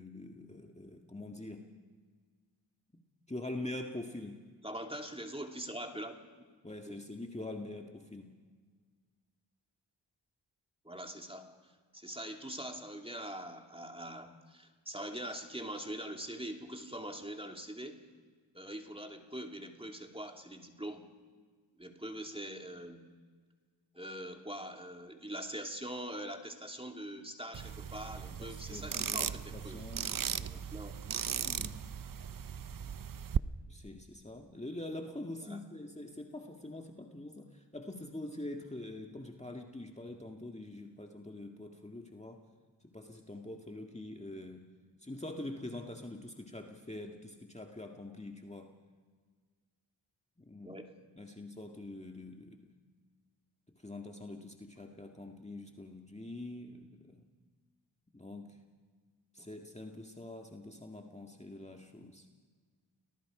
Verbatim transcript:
euh, comment dire, qui aura le meilleur profil. L'avantage sur les autres qui sera appelable. Ouais, c'est lui qui aura le meilleur profil. Voilà, c'est ça. C'est ça. Et tout ça, ça revient à, à, à, ça revient à ce qui est mentionné dans le C V. Et pour que ce soit mentionné dans le C V, euh, il faudra des preuves. Et les preuves, c'est quoi? C'est les diplômes. Les preuves, c'est euh, euh, quoi euh, l'assertion, euh, l'attestation de stage quelque part. Les preuves, c'est ça qui est en fait les preuves. Non. C'est ça. Le, la, la preuve aussi, voilà. c'est pas forcément, c'est pas toujours ça. La preuve, c'est aussi être, euh, comme je parlais, je parlais tantôt, de, je parlais tantôt de portfolio, tu vois. C'est pas ça, c'est ton portfolio qui, euh, c'est une sorte de présentation de tout ce que tu as pu faire, de tout ce que tu as pu accomplir, tu vois. Ouais. C'est une sorte de, de, de, de présentation de tout ce que tu as pu accomplir jusqu'à aujourd'hui. Donc, c'est un peu ça, c'est un peu ça ma pensée de la chose.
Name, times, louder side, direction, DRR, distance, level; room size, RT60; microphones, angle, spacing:
voice 1, 0.0-1.7 3.3-4.4 6.6-8.3 28.4-30.5 31.4-31.8 33.7-42.4 42.8-44.7 45.0-48.7 50.4-50.8 51.1-52.6 53.8-57.2 58.1-58.6 59.3-62.3, left 1 dB, 15° left, 2 dB, 2.0 m, -45 dB
voice 2, 4.6-6.1 6.9-7.0 10.8-18.0 18.5-21.1 21.8-23.1 23.9-29.8 30.5-30.9 35.4-35.6 50.6-50.9 59.4-59.5, right 1 dB, 10° right, 3 dB, 2.8 m, -43 dB
wind up music box, 27.5-33.4, right 8 dB, 45° right, 0.7 m, -37 dB
30.0 x 19.0 x 5.1 m, 1.5 s
cardioid pair, 45°, 47 cm